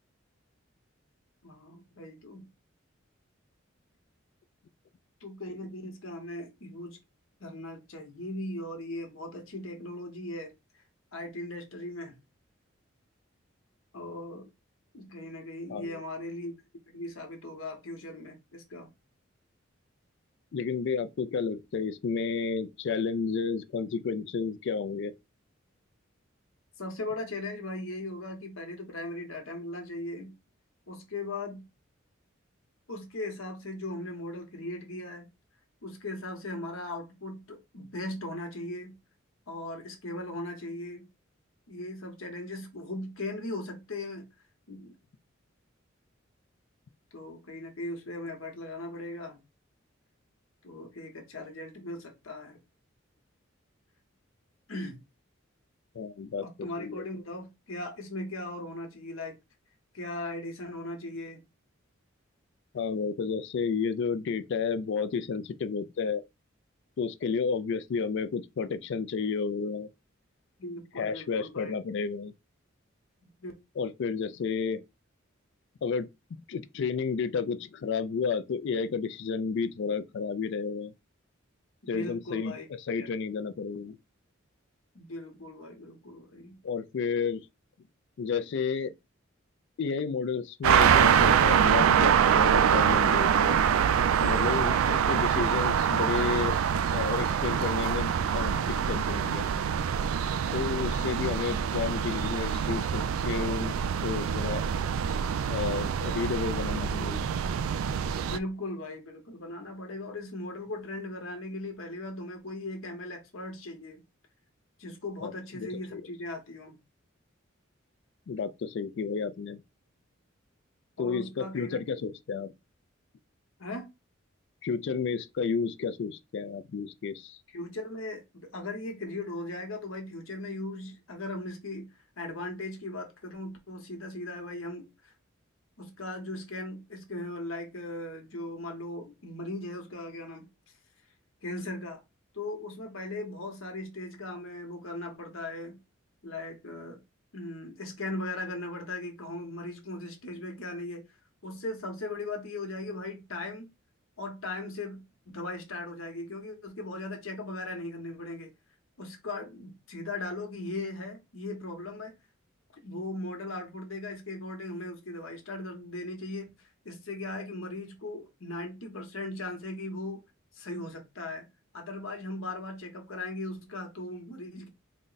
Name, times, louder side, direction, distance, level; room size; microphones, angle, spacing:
voice 1, 1.4-2.5 5.2-7.0 7.4-10.5 11.1-12.2 13.9-14.5 14.9-16.6 16.9-18.9 26.8-30.3 30.9-31.6 32.9-35.3 35.8-38.9 39.5-41.0 41.7-44.3 44.7-44.9 47.1-49.4 50.6-52.6 54.7-55.0 56.4-59.4 59.9-61.4 70.6-71.7 73.4-73.5 81.9-82.7 83.0-83.1 84.9-86.6 108.2-114.0 114.8-116.8 121.0-121.8 123.6-123.9 127.5-135.1 135.8-140.5 141.4-142.0 142.3-145.8 146.2-147.0 147.3-151.0 151.4-153.7 154.2-158.5 159.0-162.1 162.8-170.2 170.5-171.5 171.7-174.7, left 2 dB, 80° left, 1.0 m, -38 dB
voice 2, 15.7-16.0 20.5-25.1 56.0-57.1 62.7-66.2 67.0-69.9 71.0-72.3 73.8-74.8 75.8-80.9 81.9-84.0 86.6-87.5 88.2-88.9 89.8-93.6 94.2-96.6 96.9-99.4 100.5-103.7 104.0-104.6 105.5-107.3 115.2-116.0 118.3-119.6 121.0-122.5 124.6-127.4, left 5 dB, 60° left, 0.4 m, -31 dB
sound 1, 90.6-108.4, right 8 dB, 85° right, 0.3 m, -25 dB
3.8 x 2.1 x 3.9 m
head